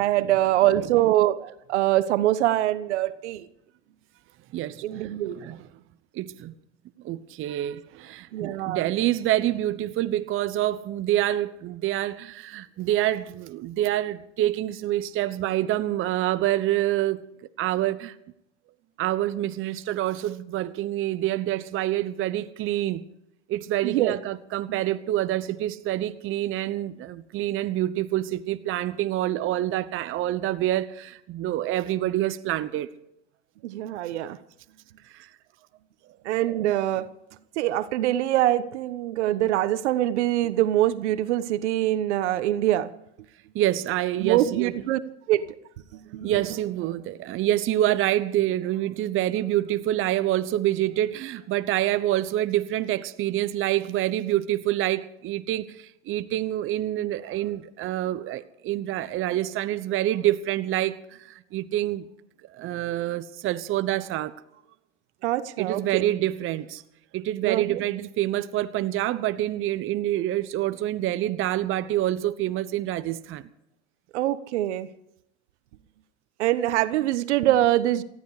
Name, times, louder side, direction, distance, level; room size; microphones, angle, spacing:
voice 1, 0.0-3.5 4.8-5.6 8.3-8.9 23.8-24.1 24.7-24.8 33.6-34.4 36.2-37.1 37.6-42.9 44.2-45.0 45.3-45.4 45.9-46.3 65.2-66.0 67.4-67.8 74.1-74.9 76.4-78.0, right 14 dB, 75° right, 1.2 m, -24 dB
voice 2, 4.5-5.1 5.3-5.6 6.1-6.5 7.0-17.2 17.6-18.2 19.0-23.0 23.5-32.9 35.1-35.3 43.5-44.7 46.2-62.1 62.5-64.3 65.6-66.8 67.1-73.5, right 13 dB, 35° right, 0.9 m, -27 dB
19.0 x 14.5 x 4.9 m
hypercardioid pair, 115°, 35 cm